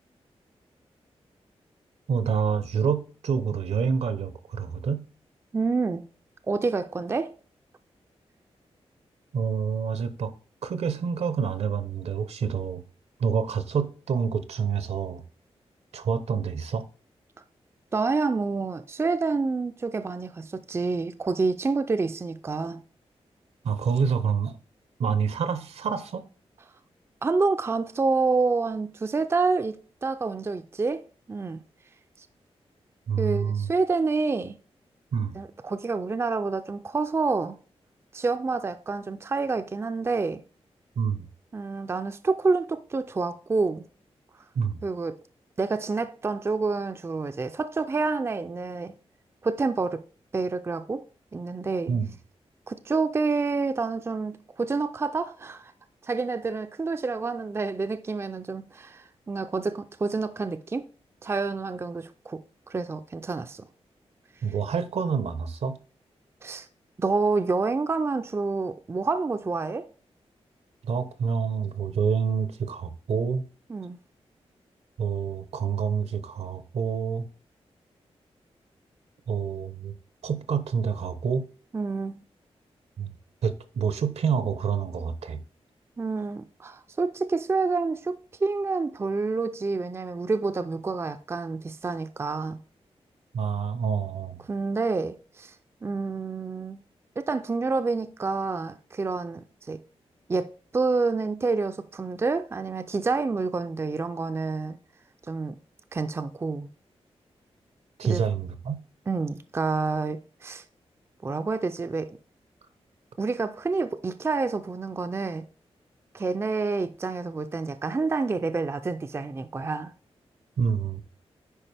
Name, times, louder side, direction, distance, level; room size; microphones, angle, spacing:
voice 1, 2.1-5.1 9.3-10.3 10.6-12.8 13.2-15.2 15.9-16.8 23.6-24.6 25.0-26.2 33.1-33.7 35.1-35.4 41.0-41.3 44.5-44.8 51.9-52.1 64.4-65.8 70.8-73.4 75.0-77.3 79.3-79.9 80.2-81.4 83.0-83.1 83.4-85.4 93.3-94.4 108.0-108.8 120.6-121.0, right 6 dB, 80° right, 0.9 m, -27 dB
voice 2, 5.5-6.1 6.5-7.4 17.9-22.8 27.2-31.6 33.2-34.6 35.4-37.6 38.1-40.4 41.5-43.8 44.8-45.2 45.6-49.0 49.4-50.0 50.3-51.0 51.3-51.9 52.7-55.7 56.0-60.8 61.2-62.4 62.7-63.6 66.4-66.7 67.0-69.9 73.7-74.0 81.7-82.2 86.0-92.6 94.5-95.5 95.8-96.8 97.2-99.8 100.3-104.8 105.3-105.6 105.9-106.7 108.0-108.2 109.1-110.6 111.2-112.2 113.2-115.5 116.1-119.9, right 4 dB, 25° right, 0.4 m, -28 dB
9.9 x 4.7 x 3.4 m
wide cardioid pair, 145°, 11 cm